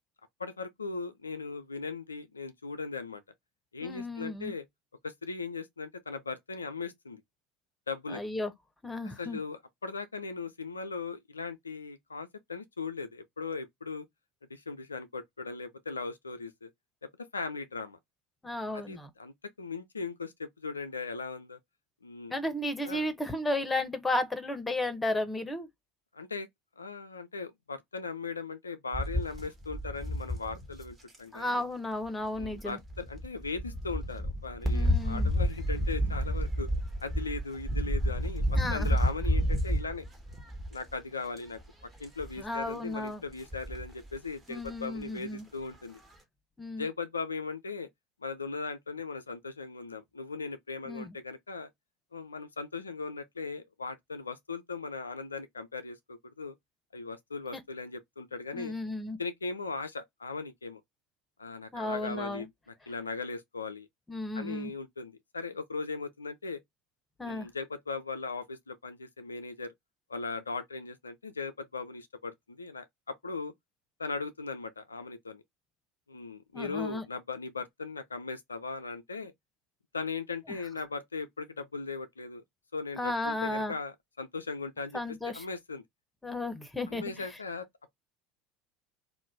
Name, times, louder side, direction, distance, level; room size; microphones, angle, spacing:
voice 1, 0.4-3.2 3.7-4.6 5.0-7.2 7.9-8.2 9.2-14.0 14.5-16.7 17.0-18.0 18.7-19.3 19.6-21.6 22.0-22.3 22.8-23.1 26.1-26.5 26.8-31.6 32.3-36.7 37.0-40.1 40.7-41.6 42.0-46.0 46.8-47.9 48.2-51.7 52.1-56.5 56.9-58.7 59.2-60.8 61.4-62.5 62.9-63.9 64.3-66.6 67.2-69.7 70.1-73.5 74.0-75.4 76.1-79.3 79.9-82.4 82.7-85.0 85.3-85.8 86.9-87.7, left 4 dB, 80° left, 0.3 m, -38 dB
voice 2, 3.8-4.5 8.1-8.5 8.8-9.4 18.4-19.1 22.3-25.7 31.3-32.8 34.7-35.3 38.5-39.0 42.4-43.2 44.5-45.5 46.6-46.9 50.9-51.2 57.5-57.6 58.5-59.2 61.7-62.5 64.1-64.7 67.2-67.5 76.5-77.0 83.0-83.7 84.9-85.5 86.2-87.4, left 1 dB, 10° left, 0.7 m, -34 dB
sound 1, 28.9-31.2 32.4-41.0 41.4-41.7 42.0-42.5 43.3-44.2 44.7-44.8 45.0-45.1, equal, 25° right, 1.0 m, -30 dB
2.4 x 2.1 x 3.1 m
figure-of-eight pair, 70°, 0 cm